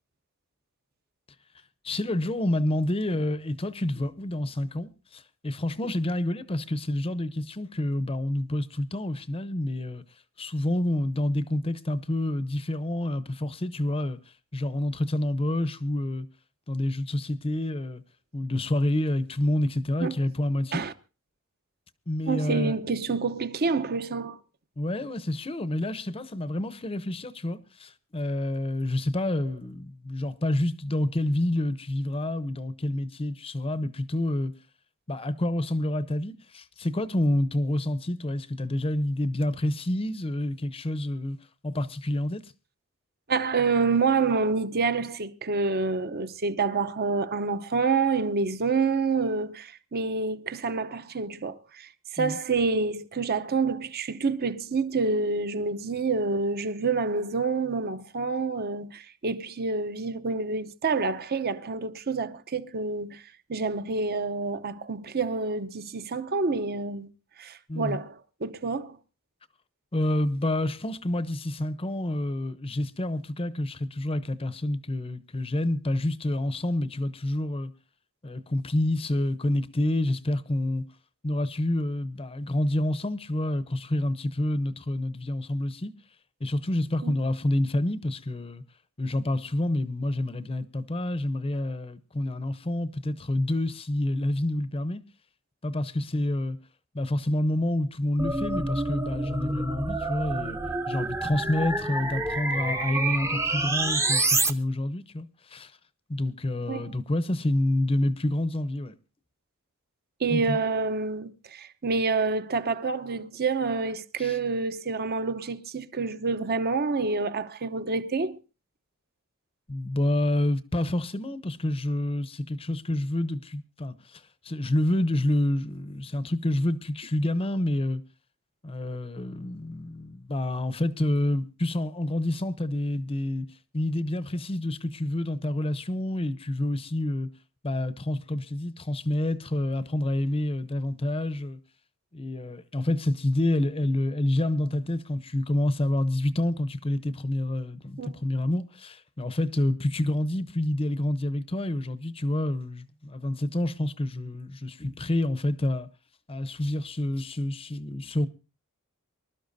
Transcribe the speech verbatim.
Tu sais, l'autre jour, on m'a demandé, euh, et toi, tu te vois où dans cinq ans? Et franchement, j'ai bien rigolé parce que c'est le genre de questions que bah, on nous pose tout le temps au final, mais euh, souvent on- dans des contextes un peu euh, différents, un peu forcés, tu vois, euh, genre en entretien d'embauche ou euh, dans des jeux de société euh, ou de soirée avec tout le monde, et cetera, qui répond à moitié. Mais Donc, c'est euh, une question compliquée en plus, hein. ouais, ouais, c'est sûr, mais là, je sais pas, ça m'a vraiment fait réfléchir, tu vois. Euh, je sais pas, euh, genre pas juste dans quelle ville tu vivras ou dans quel métier tu seras, mais plutôt euh, bah, à quoi ressemblera ta vie. C'est quoi ton, ton ressenti, toi? Est-ce que tu as déjà une idée bien précise, euh, quelque chose euh, en particulier en tête? Ah, euh, moi, mon idéal, c'est que c'est d'avoir euh, un enfant, une maison, euh, mais que ça m'appartienne, tu vois. Ça, Mm. c'est ce que j'attends depuis que je suis toute petite. Euh, je me dis, euh, je veux ma maison, mon enfant, euh, et puis euh, vivre une vie stable. Après, il y a plein d'autres choses à côté que j'aimerais euh, accomplir euh, d'ici cinq ans, mais euh, Mm. voilà. Et toi? Euh, bah, je pense que moi, d'ici cinq ans, euh, j'espère en tout cas que je serai toujours avec la personne que, que j'aime, pas juste euh, ensemble, mais tu vois, toujours euh, euh, complices, euh, connectés. J'espère qu'on aura su euh, bah, grandir ensemble, tu vois, euh, construire un petit peu notre, notre vie ensemble aussi. Et surtout, j'espère qu'on aura fondé une famille parce que euh, j'en parle souvent, mais moi, j'aimerais bien être papa, j'aimerais euh, qu'on ait un enfant, peut-être deux si la vie nous le permet. Pas parce que c'est euh, bah, forcément le moment où tout le monde le fait, mais parce que bah, j'en ai vraiment envie, tu vois, et euh, j'ai envie de transmettre, euh, d'apprendre à, à aimer encore plus grand que ce que je connais aujourd'hui, tu vois. Donc, euh, Oui. donc ouais, ça c'est une de mes plus grandes envies, ouais. Et Et toi? euh, mais euh, t'as pas peur de te dire euh, est-ce que c'est vraiment l'objectif que je veux vraiment et euh, après regretter? Bah, pas forcément, parce que je, c'est quelque chose que je veux depuis, enfin, c'est- je le veux, de- je le, je- c'est un truc que je veux depuis que je suis gamin, mais euh, Euh, bah, en fait, euh, plus en, en grandissant, tu as des, des- une idée bien précise de ce que tu veux dans ta relation et tu veux aussi, euh, bah, trans- comme je t'ai dit, transmettre, euh, apprendre à aimer euh, davantage. euh, Et, euh, et en fait, cette idée, elle, elle, elle germe dans ta tête quand tu commences à avoir dix-huit ans, quand tu connais tes premières, euh, tes premiers amours. Mais en fait, euh, plus tu grandis, plus l'idée, elle grandit avec toi. Et aujourd'hui, tu vois, euh, je- à vingt-sept ans, je pense que je, je suis prêt, en fait, à, à assouvir ce, ce, ce, ce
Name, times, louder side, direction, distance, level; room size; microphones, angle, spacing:
voice 1, 1.8-10.0 10.4-14.2 14.5-16.3 16.7-18.0 18.3-20.8 22.1-22.7 24.8-34.5 35.1-41.4 41.6-42.5 52.2-52.4 67.7-68.0 69.9-77.7 78.2-80.8 81.2-85.9 86.4-88.6 89.0-95.0 95.6-96.6 96.9-100.6 100.9-105.7 106.1-108.9 110.3-110.6 114.2-114.4 119.7-128.0 128.6-133.5 133.7-137.3 137.6-141.6 142.1-155.9 156.3-158.3, left 1 dB, 25° left, 0.7 m, -28 dB
voice 2, 22.3-24.4 43.3-63.2 63.5-67.1 67.4-69.0 87.0-87.2 106.7-106.9 110.2-118.4 148.0-148.1, right 4 dB, 45° right, 0.8 m, -28 dB
sound 1, 98.2-104.5, right 2 dB, 10° right, 0.7 m, -28 dB
25.0 x 12.5 x 2.7 m
head